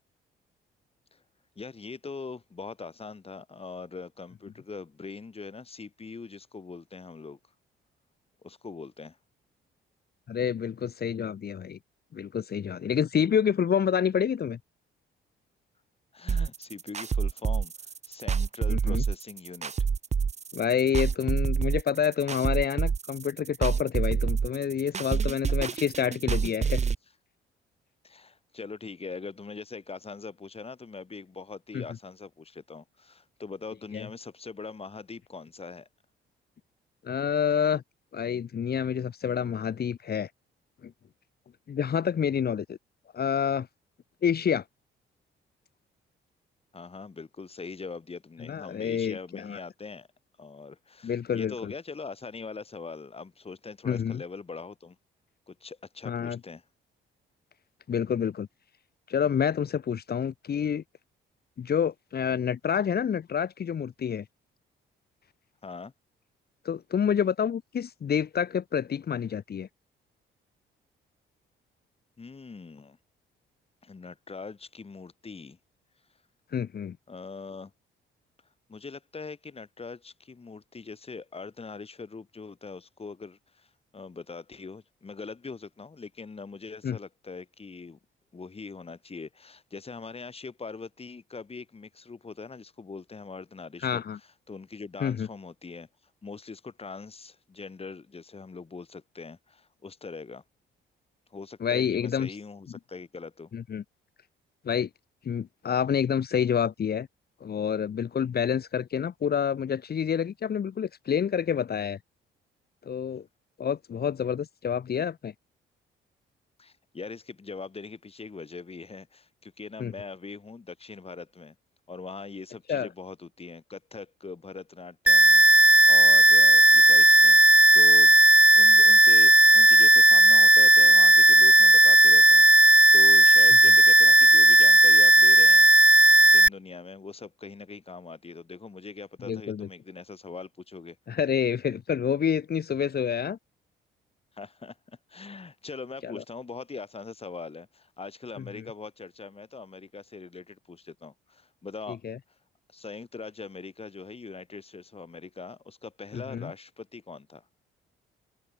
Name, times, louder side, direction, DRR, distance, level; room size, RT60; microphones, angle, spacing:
voice 1, 1.6-7.4 8.4-9.2 16.1-19.7 28.0-35.9 46.7-50.1 50.4-55.0 55.5-56.6 65.6-65.9 72.2-73.0 73.8-75.6 77.1-77.7 78.7-88.0 88.3-94.0 94.5-95.9 96.2-100.4 101.3-103.5 116.6-121.6 121.9-127.4 127.7-128.2 128.5-135.9 136.2-141.0 144.3-152.0 152.7-157.5, left 4 dB, 30° left, 5.4 m, -42 dB
voice 2, 10.3-11.8 12.1-14.6 18.7-19.0 20.5-26.8 31.7-31.8 33.9-34.1 37.0-37.8 38.1-40.3 40.8-40.9 41.7-42.8 43.1-43.7 44.2-44.6 48.5-49.6 51.0-51.7 53.8-54.2 56.1-56.4 57.9-58.5 59.1-60.8 61.6-64.2 66.6-69.7 76.5-77.0 86.8-87.0 93.8-94.2 95.0-95.3 101.6-102.3 103.5-103.8 104.6-104.9 105.2-107.1 107.4-112.0 112.9-113.2 113.6-115.3 119.8-119.9 122.7-122.9 139.3-139.7 141.1-143.4 146.0-146.2 148.6-148.7 151.9-152.2 156.1-156.5, left 8 dB, 50° left, 3.9 m, -28 dB
Hip Hop Beat, 16.3-27.0, right 6 dB, 35° right, 1.2 m, -27 dB
sound 1, 125.1-136.5, right 1 dB, 5° right, 0.7 m, -16 dB
open air
cardioid pair, 90°, 20 cm